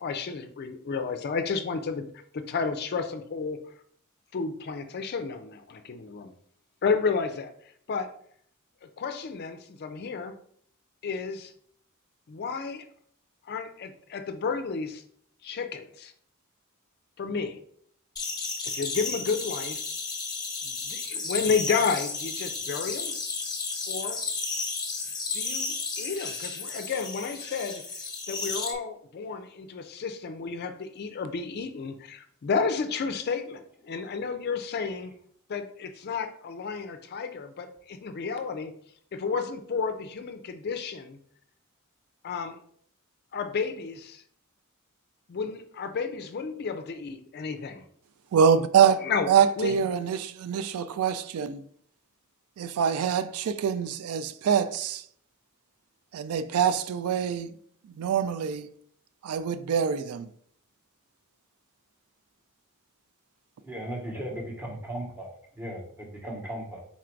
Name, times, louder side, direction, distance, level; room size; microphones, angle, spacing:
voice 1, 0.0-2.1 2.3-3.6 4.3-6.3 6.8-7.5 7.9-8.1 9.0-10.3 11.0-11.5 12.3-12.9 13.5-15.0 15.4-16.1 17.2-17.6 18.7-19.8 20.6-23.1 23.9-24.2 25.3-27.8 28.3-35.1 35.5-38.7 39.1-41.2 42.2-42.6 43.3-44.2 45.3-47.8 49.0-49.3 49.6-50.0, left 5 dB, 45° left, 0.4 m, -31 dB
sound 1, 18.2-28.7, left 4 dB, 20° left, 0.7 m, -33 dB
voice 2, 48.3-51.6 52.6-55.0 56.1-57.5 58.0-58.7 59.2-60.3, right 7 dB, 85° right, 0.3 m, -25 dB
voice 3, 63.7-66.8, right 1 dB, 10° right, 1.0 m, -37 dB
4.1 x 2.5 x 4.4 m
head